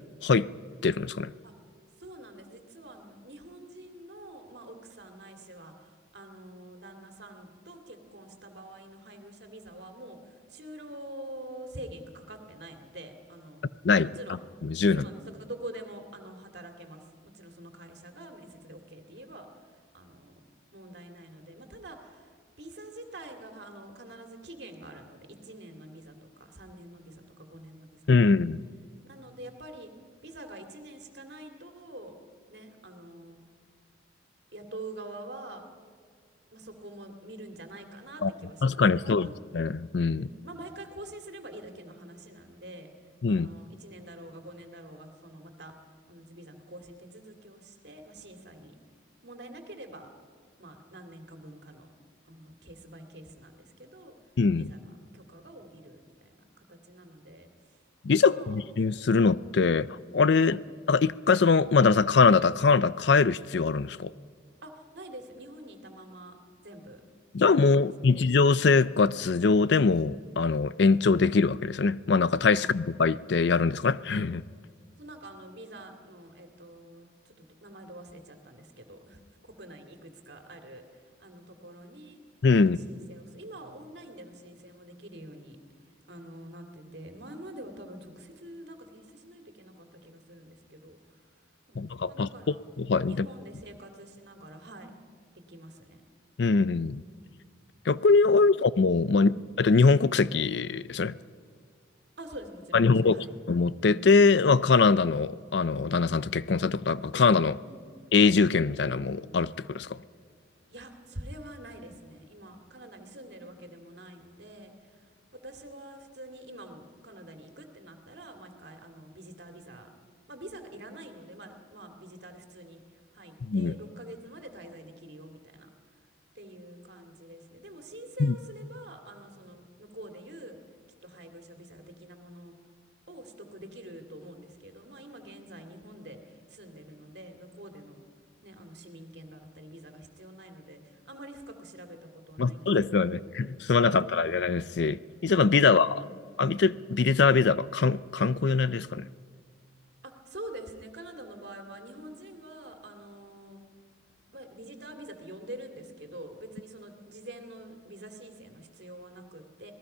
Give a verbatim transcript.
入ってるんですかね。そうなんです。実はあの日本人の、まあ、奥さんないしはあの旦那さんと結婚した場合の配偶者ビザはもう就労制限がかかってないので、あのない。あ、もちろん無住なん。そうなんです。だからどこでもあの働けます。もちろんその会社が面接で OK って言えばあの問題ないので、まあ、ただビザ自体があの必ず期限があるのでいちねんのビザとかさんねんのビザとかごねんのビザうとか。ん。なのでやっぱりビザがいちねんしかないとね、あの雇う側は、まあ、そこも見るんじゃないかなって気はし確かにますね。そうですね。うん。まあ、毎回更新すればいいだけの話なんで、あうん。のいちねんだろうがごねんだろうがそのまた同じビザの更新手続きをして、まあ、審査に問題なければ、まあ、何年か分かの、あのケースバイケースなんですけど、うん。ビザが許可が下りるみたいな形なので、ビザ更新するのって、あれ、なんか一回その、まあ、旦那さんカナダだったらカナダ帰る必要あるんですか？あ、ないです。日本にいたまま全部じゃあもう帰れます。日常生活上でも、あの、延長できるわけですよね。まあなんか大使館とか行ってやるんですかね。そうなんかあのビザの、えっと、ちょっと名前で忘れちゃったんですけど、国内にいくつかあるあのところに、えっと、うん。申請をする。今はオンラインでの申請もできるようにあのなってて、前までは多分直接なんか提出しないといけなかった気がするんですけど、うん、なんかまあ、パスポだからート、はい、似てます。日本で生活しながら、はい、できますね。うん。逆に、あやさんも、まあ、えっと、日本国籍ですよね。あ、そうです、もちあ、ろんです。はい。日本国籍を持ってて、まあ、カナダの、あの、旦那さんと結婚されたことは、まあカナダの永住権みたいなのもあるってことですか？いや、それはないですね。今、カナダに住んでるわけでもないので、私は普通に今もカナダに行くってなったら、毎回あのビジタービザ、まあ、ビザがいらないので、まあ、まあ、ビジターで普通に入っうん。て、ろっかげつまで滞在できるよみたいなっていう感じですね。でも申請をすれば、あのその向こうでいうきっと配偶者ビザ的なものを取得できると思うんですけど、まあ、今現在日本で住んでるので、向こうでのね、あの市民権だったりビザが必要ないので、あんまり深く調べたことはまあ、そうないんですけど、ですよね。進まなかったらいけないですし、一応まあビザは、あ、ビザビザビザは観観光用なんですかね。あ、そうですね。カナダの場合は日本人はあのーまあ、ビジタービザって呼んでるんですけど、別にその事前のビザ申請の必要はなくって、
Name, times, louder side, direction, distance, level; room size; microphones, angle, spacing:
voice 1, 0.8-1.3 13.8-14.1 14.6-15.0 28.1-28.6 38.2-38.3 38.6-39.3 39.5-40.3 43.2-43.5 54.4-54.7 58.0-60.6 60.9-64.1 67.3-74.4 82.4-82.8 91.8-93.3 96.4-97.0 97.9-101.1 102.7-103.2 103.5-107.6 108.1-110.0 123.5-123.7 128.2-128.3 142.4-146.0 146.4-149.1, left 4 dB, 65° left, 0.5 m, -23 dB
voice 2, 2.0-13.6 14.0-14.4 14.9-20.4 20.7-28.4 29.0-29.9 30.2-32.2 32.5-33.4 34.5-35.6 36.5-39.4 40.1-42.9 43.3-45.7 46.1-48.7 49.2-50.1 50.6-51.9 52.2-54.1 54.6-57.8 58.2-58.6 64.6-66.4 66.6-67.0 67.7-68.1 75.0-82.2 82.6-85.6 86.1-91.2 91.7-92.6 93.0-94.9 95.5-96.0 98.4-98.5 99.1-99.4 102.2-103.3 107.6-107.9 110.7-119.9 120.3-125.7 126.3-130.6 131.0-132.5 133.1-138.0 138.4-143.3 143.9-144.3 145.6-146.1 150.0-153.6 154.3-159.7, right 1 dB, 60° right, 2.4 m, -46 dB
26.5 x 18.5 x 5.6 m
head